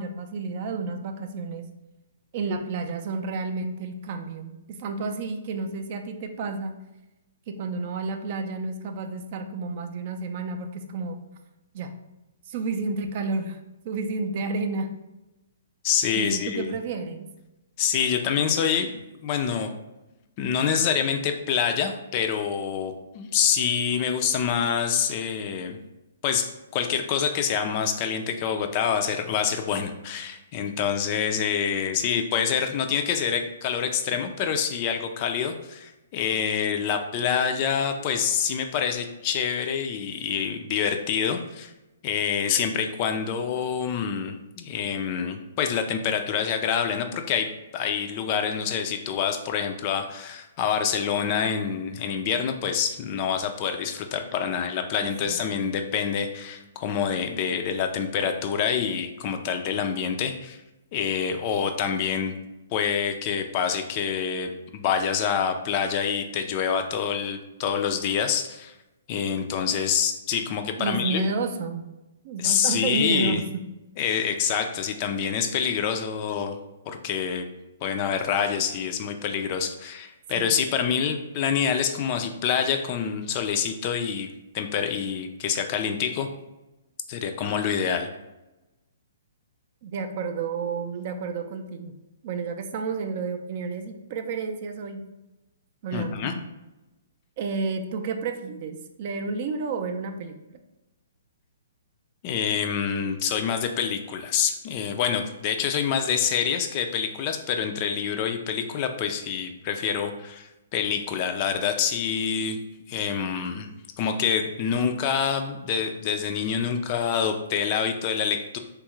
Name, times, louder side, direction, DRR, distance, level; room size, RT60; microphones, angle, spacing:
voice 1, 0.0-1.7 2.3-6.8 7.5-11.2 11.7-11.9 12.5-13.6 13.8-14.9 16.1-17.3 55.0-55.7 70.8-71.8 72.2-73.4 80.4-80.6 89.8-91.9 92.2-95.1 95.8-96.3 97.4-100.4, right 4 dB, 45° right, 7 dB, 0.4 m, -31 dB
voice 2, 15.8-16.8 17.8-19.7 20.4-25.8 26.2-41.7 42.0-60.6 60.9-62.4 62.7-68.7 69.1-71.2 72.4-73.4 74.0-76.6 76.9-77.5 77.8-84.3 84.5-86.3 87.1-88.1 95.9-96.3 102.2-112.6 112.9-113.7 114.0-118.6, left 7 dB, 35° left, 6 dB, 0.3 m, -26 dB
3.4 x 2.3 x 3.0 m, 0.97 s
hypercardioid pair, 150°, 0 cm